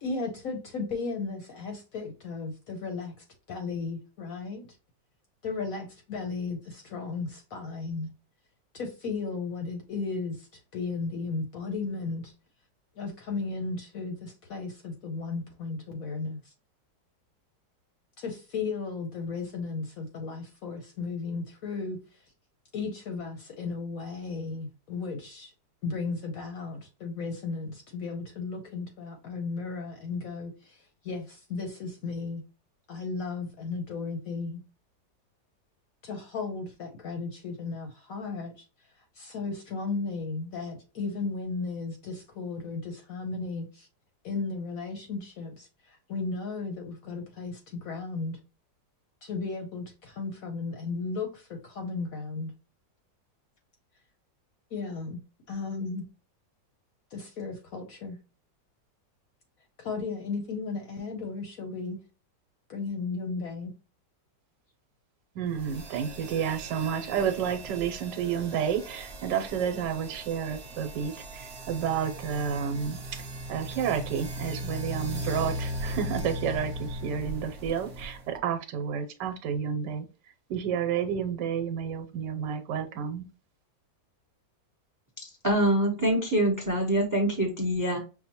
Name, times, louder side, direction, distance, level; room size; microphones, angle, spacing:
voice 1, 0.0-3.1 3.5-4.7 5.4-8.1 8.7-12.3 13.0-16.4 18.2-22.0 22.7-25.5 25.8-32.4 32.9-34.6 36.0-38.6 39.2-43.9 44.2-48.4 49.2-52.5 54.7-55.2 55.5-56.0 57.1-58.2 59.8-62.0 62.7-63.7, left 4 dB, 65° left, 1.0 m, -35 dB
voice 2, 65.3-73.2 73.5-80.0 80.5-83.3, right 8 dB, 85° right, 1.3 m, -30 dB
sound 1, 65.5-78.4, equal, 45° right, 0.8 m, -38 dB
voice 3, 85.2-88.0, right 1 dB, 20° right, 0.5 m, -25 dB
5.7 x 2.2 x 2.8 m
omnidirectional pair, 1.9 m